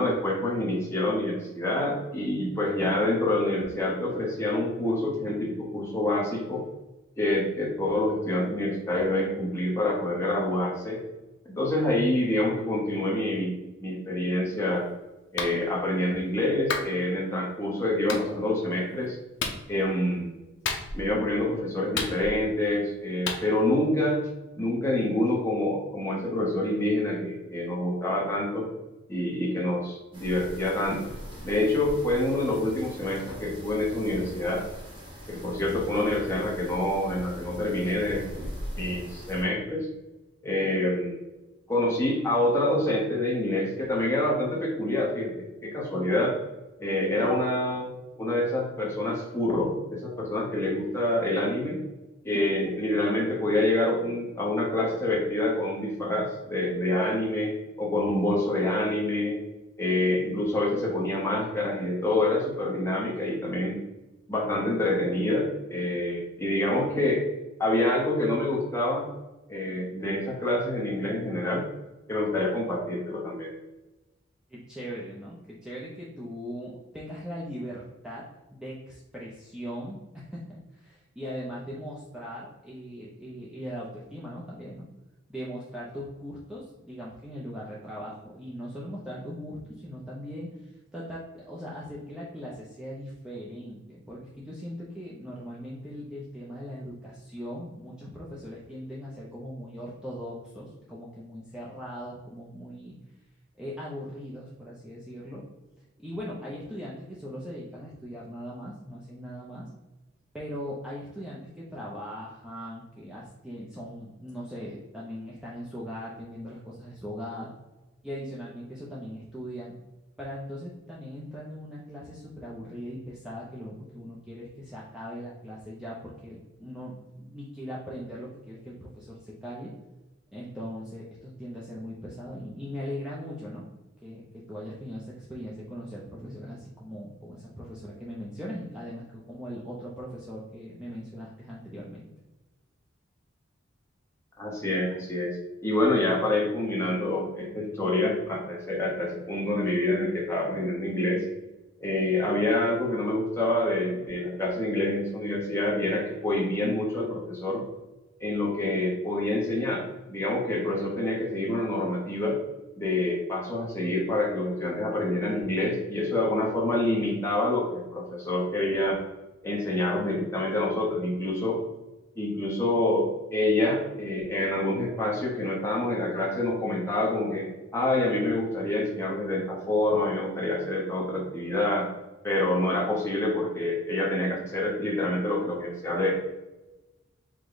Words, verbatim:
Después pues inicié la universidad y pues ya dentro de la universidad te ofrecían un curso que es el típico curso básico que, que todos los estudiantes universitarios deben cumplir para poder graduarse. Entonces ahí digamos que continué mi, mi experiencia eh, aprendiendo inglés. Eh, en el transcurso de que iban pasando los semestres em, me iban poniendo profesores diferentes, eh, pero nunca, nunca ninguno como, como ese profesor indígena que, que nos gustaba tanto y, y que nos divertía tanto. De hecho, fue en uno de los últimos semestres que estuve en esa universidad, que por cierto fue una universidad en la que no, en la que no terminé de mis semestres. Eh, conocí a otra docente de inglés que también era bastante peculiar, fíjate, qué casualidad. Eh, era una, una de esas personas furro, de esas personas que les gusta el anime, que literalmente podía llegar un, a una clase vestida con un disfraz de, de anime o con un bolso de anime, eh, incluso a veces se ponía máscaras y de todo, era súper dinámica y también bastante entretenida. Eh, y digamos que había algo que no me gustaba eh, de esas clases en inglés en general, que me gustaría compartirlo también. Qué chévere, ¿no? Qué chévere que tú tengas la libertad de expresión y además de mostrar eh, eh, y la autoestima, ¿no? También, ¿no? De mostrar tus gustos, digamos que en el lugar de trabajo. Y no solo mostrar tus gustos, sino también tratar, o sea, hacer que la clase sea diferente. Porque es que yo siento que normalmente el, el tema de la educación, muchos profesores tienden a ser como muy ortodoxos, como que muy cerrados, como muy eh, aburridos, por así decirlo. Y bueno, hay estudiantes que solo se dedican a estudiar nada más, no hacen nada más. Pero hay estudiantes que trabajan, que hacen- son, no sé, también están en su hogar, atendiendo las cosas de su hogar, y adicionalmente eso también estudian, para entonces también entrar en una clase súper aburrida y pesada que lo único que uno quiere es que se acabe la clase ya porque uno ni quiere aprender, lo que quiere es que el profesor se calle. Entonces esto tiende a ser muy pesado y, y me alegra mucho, ¿no? Que, que tú hayas tenido esa experiencia de conocer profesores así como, como esa profesora que me mencionas, y además que como el otro profesor que me mencionaste anteriormente. Así es, así es. Y bueno, ya para ir culminando esta historia hasta ese, hasta ese punto de mi vida en el que estaba aprendiendo inglés, eh, había algo que no me gustaba de, de las clases de inglés en esa universidad y era que cohibían mucho al profesor en lo que podía enseñar. Digamos que el profesor tenía que seguir una normativa de pasos a seguir para que los estudiantes aprendieran inglés y eso de alguna forma limitaba lo que el profesor quería enseñarnos directamente a nosotros. Incluso, incluso ella eh, en algunos espacios que no estábamos en la clase nos comentaba como que, ay, a mí me gustaría enseñarles de esta forma, a mí me gustaría hacer esta otra actividad, pero no era posible porque ella tenía que hacer literalmente lo que la universidad le,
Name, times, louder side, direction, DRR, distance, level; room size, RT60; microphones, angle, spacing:
voice 1, 0.0-6.6 7.2-11.0 11.6-14.9 15.3-19.2 19.7-20.3 20.9-24.2 24.6-28.7 29.1-31.1 31.4-34.7 35.3-38.3 38.7-39.9 40.4-41.2 41.7-46.3 46.8-47.9 48.2-51.8 52.2-57.5 57.8-59.4 59.8-63.8 64.3-67.2 67.6-69.1 69.5-71.7 72.1-73.5 144.4-145.4 145.6-151.3 151.8-157.6 158.2-159.8 160.1-162.4 162.8-169.0 169.4-171.6 172.2-181.9 182.2-186.1, left 1 dB, 15° left, -4 dB, 1.0 m, -27 dB
Clapping, 15.4-15.6 16.7-16.9 18.1-18.2 19.4-19.6 20.6-21.1 21.9-22.5 23.3-23.4, left 5 dB, 65° left, 0.6 m, -30 dB
sound 1, 30.1-39.4, equal, 25° right, 1.0 m, -41 dB
voice 2, 74.5-78.2 78.5-84.8 85.3-102.9 103.6-105.4 106.0-109.7 110.3-117.5 118.0-119.7 120.2-129.7 130.3-133.7 134.0-142.1, equal, 5° right, -7 dB, 0.6 m, -39 dB
5.0 x 2.3 x 3.9 m, 1.1 s
head